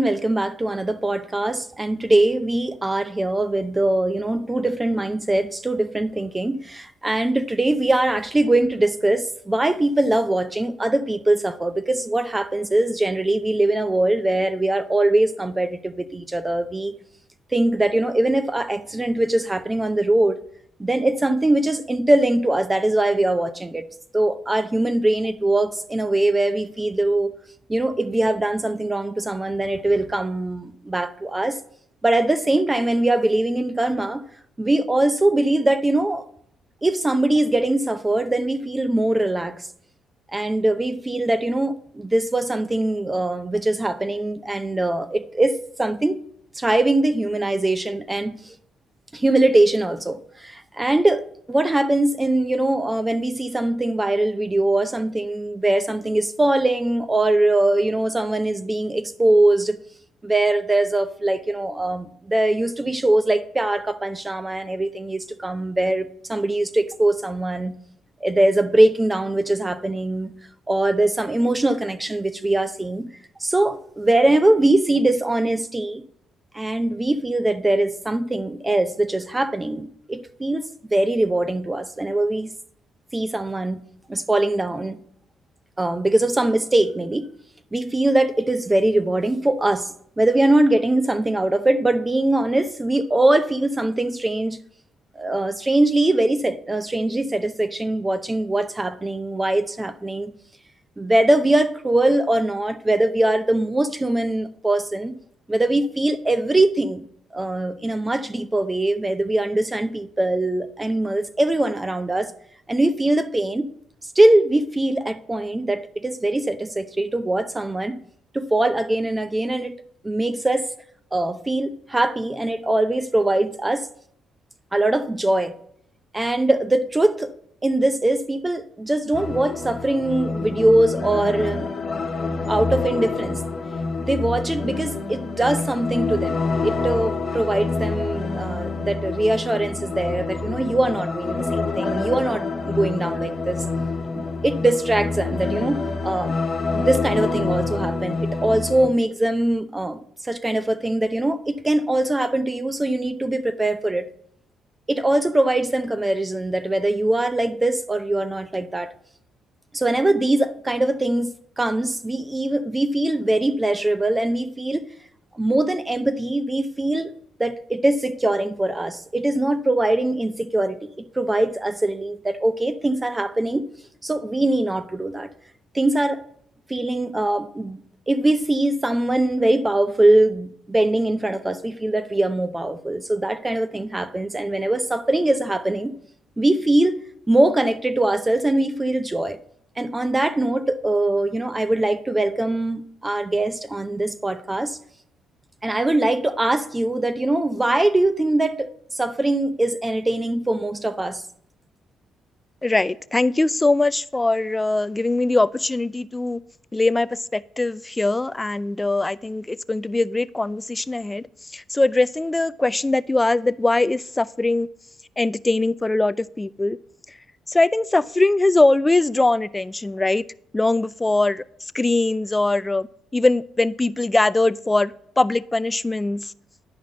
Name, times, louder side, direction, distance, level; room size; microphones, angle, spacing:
voice 1, 0.0-16.9 17.5-20.4 20.8-23.8 24.1-27.3 27.7-31.6 32.0-34.2 34.6-36.2 36.8-39.7 40.3-46.2 46.5-48.6 49.1-51.2 51.5-59.8 60.2-67.8 68.2-70.3 70.7-73.1 73.4-76.0 76.5-82.5 83.1-83.8 84.1-85.0 85.8-87.3 87.7-94.6 95.2-100.3 101.0-105.1 105.5-107.1 107.3-112.3 112.7-113.7 114.2-118.0 118.3-119.8 120.0-120.7 121.1-123.9 124.7-125.5 126.1-127.3 127.6-131.7 132.5-133.4 134.0-143.6 144.1-146.3 146.7-154.1 154.9-158.9 159.7-164.8 165.3-167.1 167.4-170.9 171.1-173.7 174.0-175.3 175.7-176.2 176.7-177.8 178.1-185.9 186.4-187.0 187.3-189.4 189.8-194.8 195.6-201.2, right 1 dB, 20° right, 0.6 m, -22 dB
sound 1, 129.1-148.9, left 3 dB, 45° left, 1.2 m, -27 dB
voice 2, 202.6-206.4 206.7-211.2 211.5-214.7 215.2-216.8 217.5-220.2 220.5-221.4 221.7-222.9 223.1-226.2, left 2 dB, 20° left, 0.3 m, -21 dB
10.5 x 5.1 x 3.9 m
supercardioid pair, 70°, 0 cm